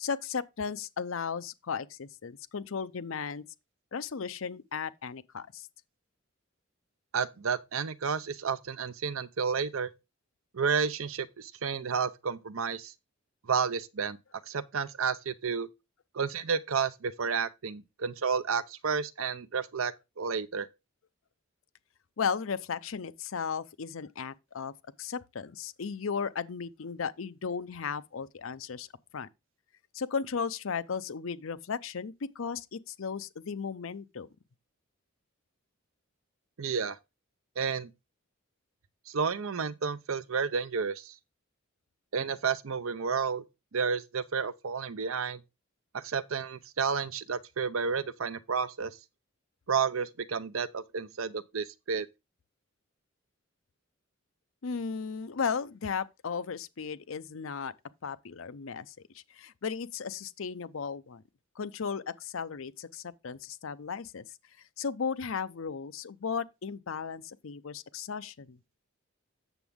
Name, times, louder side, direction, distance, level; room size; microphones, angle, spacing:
voice 1, 0.0-3.4 3.9-5.7 22.2-24.7 25.0-28.9 29.1-29.3 29.9-34.3 54.6-57.7 58.0-61.2 61.6-64.2 64.8-68.6, left 6 dB, 70° left, 0.6 m, -35 dB
voice 2, 7.1-9.9 10.5-12.9 13.4-14.2 14.5-15.7 16.1-20.7 36.6-37.0 37.6-37.9 39.1-41.1 42.1-43.4 43.7-45.4 45.9-49.0 49.7-52.1, right 6 dB, 80° right, 0.7 m, -31 dB
8.0 x 7.1 x 3.6 m
head